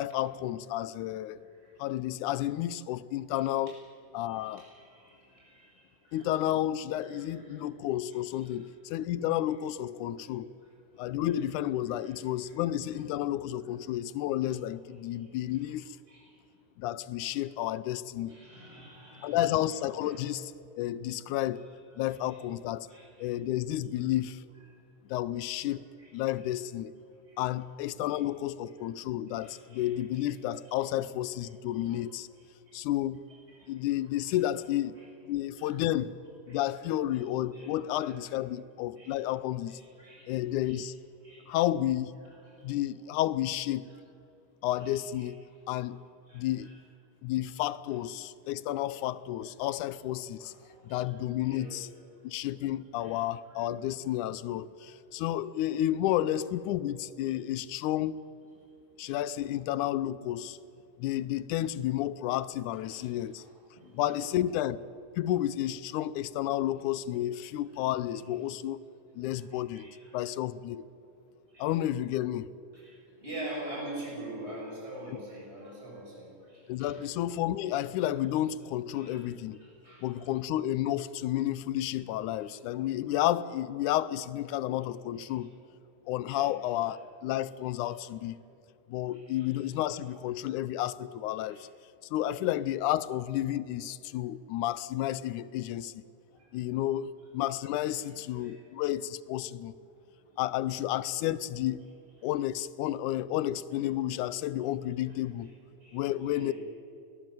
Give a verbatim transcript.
outcomes as a, how did they say, as a mix of internal uh internal, should I, is it locus or something? Said internal locus of control. Uh, the way they define it was that it was, when they say internal locus of control, it's more or less like the belief that we shape our destiny. And that's how psychologists uh, describe life outcomes, that uh, there's this belief that we shape life destiny, and external locus of control, that the, the belief that outside forces dominate. So they, they say that eh, eh, for them, their theory, or what how they describe it of life outcomes is, uh, there is how we the how we shape our destiny, and the the factors, external factors, outside forces that dominate shaping our our destiny as well. So a, a more or less, people with a, a strong, should I say, internal locus, they, they tend to be more proactive and resilient. But at the same time, people with a strong external locus may feel powerless but also less burdened by self-blame. I don't know if you get me. Yeah, I'm, I'm with you, bro. I understand what you're saying. I understand what you're saying. Exactly. So for me, I feel like we don't control everything, but we control enough to meaningfully shape our lives. Like we, we have a- we have a significant amount of control on how our life turns out to be, but it, we don't, it's not as if we control every aspect of our lives. So I feel like the art of living is to maximize even agency. You know, maximize it to where it is possible. And, and we should accept the unex, un, uh, unexplainable. We should accept the unpredictable. Where when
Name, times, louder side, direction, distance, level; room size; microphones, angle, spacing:
voice 1, 0.0-1.4 1.8-3.7 4.1-4.6 6.1-10.5 11.0-16.0 16.8-18.4 19.2-21.7 22.0-22.9 23.2-24.4 25.1-25.8 26.1-26.9 27.4-32.3 32.7-33.2 33.7-35.0 35.3-36.1 36.5-39.8 40.3-40.9 41.5-42.1 42.6-43.9 44.6-45.4 45.7-46.0 46.3-46.7 47.2-50.5 50.8-51.9 52.2-58.2 59.0-60.6 61.0-63.4 63.9-64.8 65.2-68.8 69.2-70.9 71.6-72.5 76.7-79.6 80.0-85.5 86.1-88.4 88.9-91.7 92.1-96.0 96.5-99.7 100.4-101.8 102.2-105.5 105.9-106.5, left 13 dB, 85° left, 2.2 m, -31 dB
voice 2, 1.4-1.8 3.3-3.5 4.2-6.3 7.0-7.6 8.4-8.6 11.0-11.1 11.9-12.1 12.4-12.5 16.1-16.4 17.4-17.5 18.3-19.6 20.0-20.2 22.0-22.4 22.9-23.3 26.0-26.1 27.3-27.4 28.0-28.2 29.3-30.3 31.8-32.0 32.7-32.8 33.5-33.7 34.3-34.4 35.0-35.1 35.6-35.8 36.5-36.6 37.1-37.2 37.5-37.7 37.9-38.4 39.0-39.1 39.7-40.3 40.6-40.8 41.2-41.5 42.2-42.7 44.8-45.3 45.7-45.8 46.3-46.8 50.4-51.0 51.4-51.7 53.0-53.2 53.5-53.6 59.0-59.2 62.9-63.5 63.8-64.2 68.1-68.3 69.3-70.2 71.5-71.7 72.7-77.1 78.9-79.2 79.5-80.3 82.3-82.5 85.2-85.4 86.3-86.5 87.8-88.0 89.1-89.5 91.4-91.6 96.3-96.8 98.0-98.6 100.3-100.4 105.0-105.1 105.4-105.5 105.8-106.5, right 1 dB, 20° right, 8.3 m, -47 dB
21.5 x 18.5 x 9.1 m
omnidirectional pair, 3.4 m